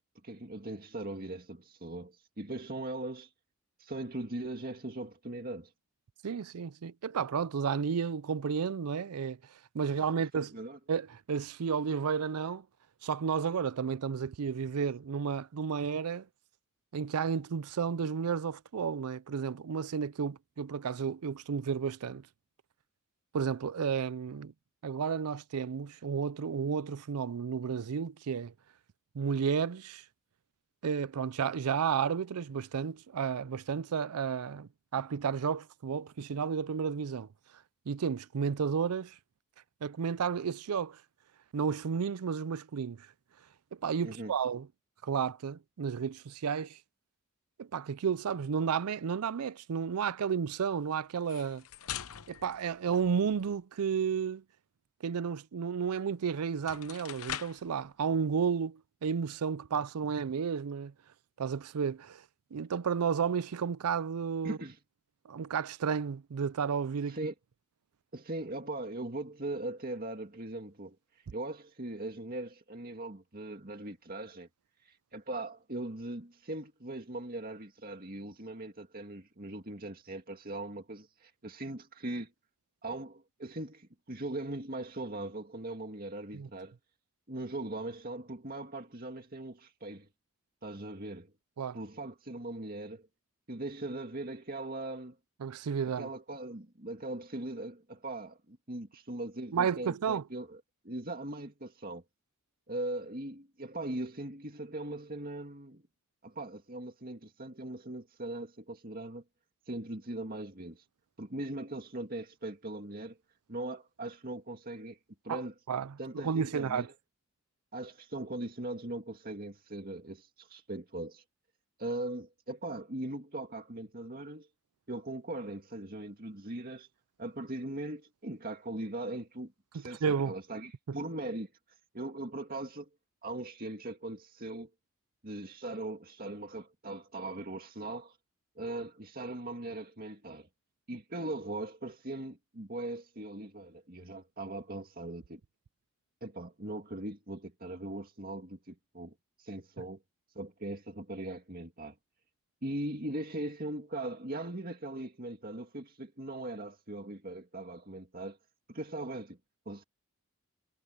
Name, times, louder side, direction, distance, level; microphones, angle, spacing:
voice 1, 0.2-3.3 3.8-5.7 10.3-10.8 44.0-44.3 64.4-64.8 67.1-67.3 68.1-71.0 71.3-74.5 74.8-82.3 82.8-86.7 87.3-90.1 90.6-91.3 91.7-93.1 93.5-95.2 96.0-102.0 102.7-105.8 106.2-109.2 109.7-110.8 111.2-113.2 113.5-115.0 115.2-115.6 116.0-116.9 117.7-121.2 121.8-124.5 124.9-126.9 127.2-131.5 131.9-132.9 133.2-134.7 135.2-138.2 138.6-140.5 140.9-145.4 146.2-150.0 150.4-152.0 152.6-158.4 158.7-159.4 159.7-159.8, right 2 dB, 40° right, 2.2 m, -40 dB
voice 2, 6.2-9.4 9.7-10.5 10.9-12.6 13.0-16.3 16.9-22.2 23.3-24.5 24.8-28.5 29.1-30.0 30.8-37.3 37.9-39.1 39.8-41.0 41.5-43.1 43.8-44.7 45.0-46.8 47.6-51.6 52.3-54.4 55.0-60.9 61.4-62.2 62.5-64.6 65.3-67.2 86.3-86.5 91.6-91.8 95.4-96.1 99.5-100.2 115.3-115.4 115.7-116.0 116.2-116.9 129.7-130.3, right 6 dB, 90° right, 0.5 m, -32 dB
sound 1, 51.1-53.5 56.0-56.1 56.5-57.7, left 9 dB, 75° left, 0.9 m, -43 dB
head